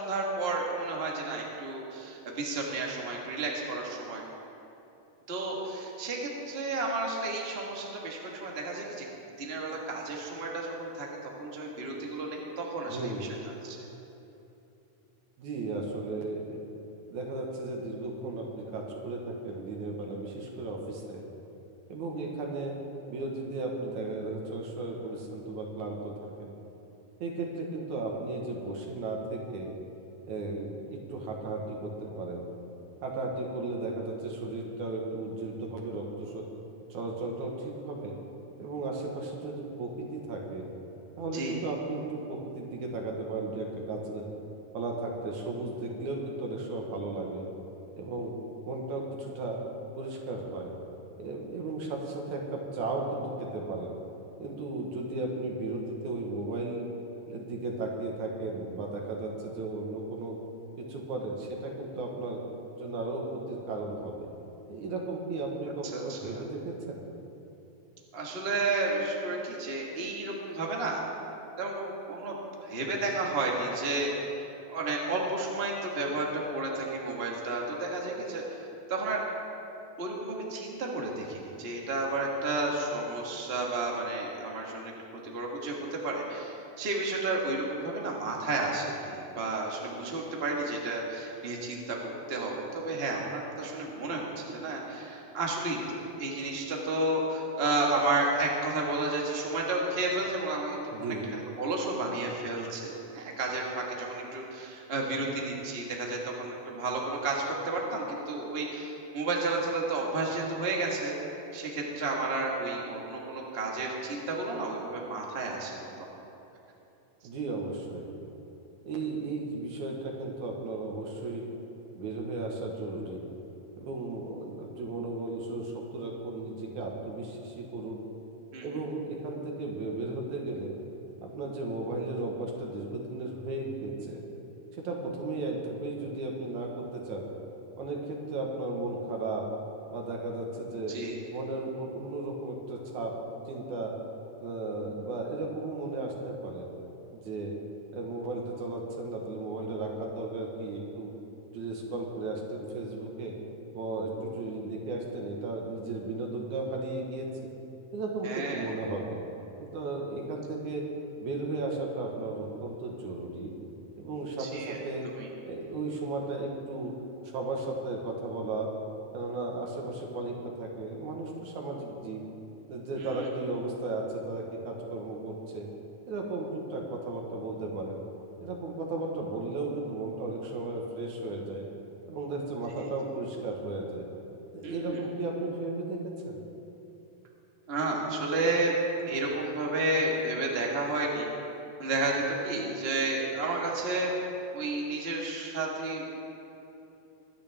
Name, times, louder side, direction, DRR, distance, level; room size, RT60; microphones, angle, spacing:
voice 1, 0.0-4.2 5.3-9.0 9.4-13.8 41.3-41.6 65.8-66.4 68.1-71.0 71.6-74.1 74.7-78.4 78.9-79.2 80.0-84.9 85.2-115.7 116.0-116.1 128.5-128.8 140.9-141.1 158.2-158.7 164.4-164.8 165.2-165.3 173.0-173.3 182.8-182.9 184.6-185.0 187.7-188.7 189.1-191.3 191.8-194.1 194.5-196.1, right 2 dB, 30° right, -2 dB, 1.1 m, -32 dB
voice 2, 12.9-13.3 15.4-16.6 17.1-21.2 21.9-22.8 23.1-26.5 27.2-29.7 30.3-32.5 33.0-36.4 36.9-38.1 38.6-40.7 41.2-44.2 44.7-47.5 48.0-48.4 48.6-49.6 50.0-50.7 51.2-53.9 54.4-56.9 57.3-60.4 60.8-62.4 62.8-64.3 64.7-67.1 100.9-101.3 117.2-118.1 118.8-121.5 121.9-123.2 123.8-128.0 128.6-130.7 131.2-134.2 134.7-137.3 137.8-139.4 139.9-141.0 141.3-143.1 143.5-143.9 144.4-146.7 147.1-147.6 147.9-151.1 151.5-153.3 153.7-157.5 157.9-159.2 159.6-160.8 161.2-163.5 164.0-165.1 165.5-166.9 167.2-168.7 169.1-172.2 172.7-175.7 176.1-178.0 178.4-181.7 182.1-184.1 184.5-186.4, right 2 dB, 70° right, 0 dB, 2.7 m, -35 dB
23.0 x 9.9 x 3.6 m, 2.9 s
omnidirectional pair, 3.7 m